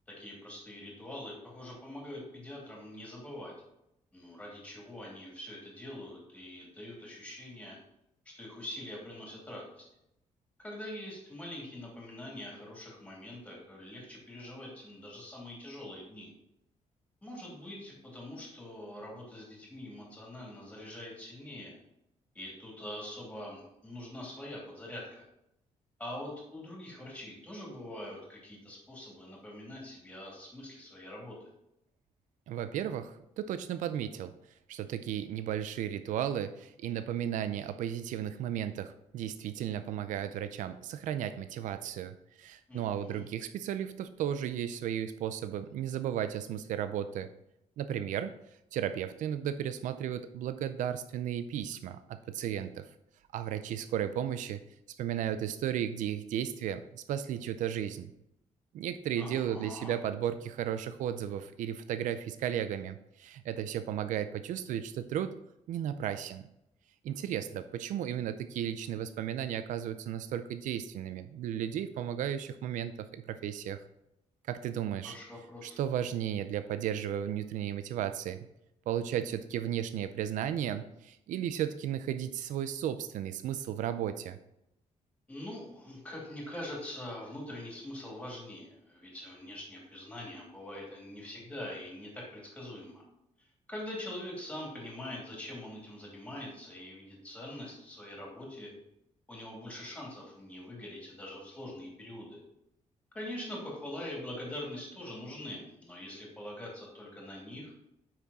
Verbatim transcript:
Такие простые ритуалы, похоже, помогают педиатрам не забывать, ну, ради чего они все это делают и дают ощущение, что их усилия приносят радость. Когда есть маленькие напоминания о хороших моментах, э, легче переживать м, даже самые тяжелые дни. Может быть, потому что работа с детьми эмоционально заряжает сильнее, и тут особо нужна своя подзарядка. А вот у других врачей тоже бывают какие-то способы напоминать себе о смысле своей работы. Во-первых, ты точно подметил, что такие небольшие ритуалы и напоминания о позитивных моментах действительно помогают врачам сохранять мотивацию. Ну а у Мгм. других специалистов тоже есть свои способы не забывать о смысле работы. Например, терапевты иногда пересматривают благодарственные письма от пациентов, а врачи скорой помощи вспоминают истории, где их действия спасли чью-то жизнь. Некоторые делают для себя подборки хороших отзывов или фотографий с коллегами. Это все помогает почувствовать, что труд не напрасен. Интересно, почему именно такие личные воспоминания оказываются настолько действенными для людей в помогающих моментах и профессиях? Как ты думаешь, Хороший вопрос. что важнее для поддерживания внутренней мотивации? Получать все-таки внешнее признание или все-таки находить свой собственный смысл в работе? Ну, как мне кажется, внутренний смысл важнее, ведь внешнее признание бывает не всегда и не так предсказуемо. Когда человек сам понимает, зачем он этим занимается и видит ценность в своей работе, у него больше шансов не выгореть даже в сложные периоды. Конечно, похвала и благодарность тоже нужны, но если полагаться только на них,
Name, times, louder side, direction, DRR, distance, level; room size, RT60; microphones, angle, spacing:
voice 1, 0.1-3.5 4.1-7.8 8.2-9.8 10.6-16.3 17.2-21.8 22.3-25.2 26.0-31.5 42.7-43.2 59.2-59.9 75.0-75.8 85.3-93.0 93.7-98.7 99.3-102.4 103.1-107.7, left 1 dB, 10° left, -3 dB, 2.9 m, -44 dB
voice 2, 32.5-34.3 34.7-47.3 47.8-48.3 48.7-52.9 53.3-54.6 55.0-58.1 58.7-65.4 65.7-66.5 67.0-73.8 74.5-75.2 75.6-78.5 78.9-84.4, right 10 dB, 85° right, 11 dB, 0.5 m, -34 dB
8.4 x 5.9 x 4.2 m, 0.83 s
cardioid pair, 165°, 13 cm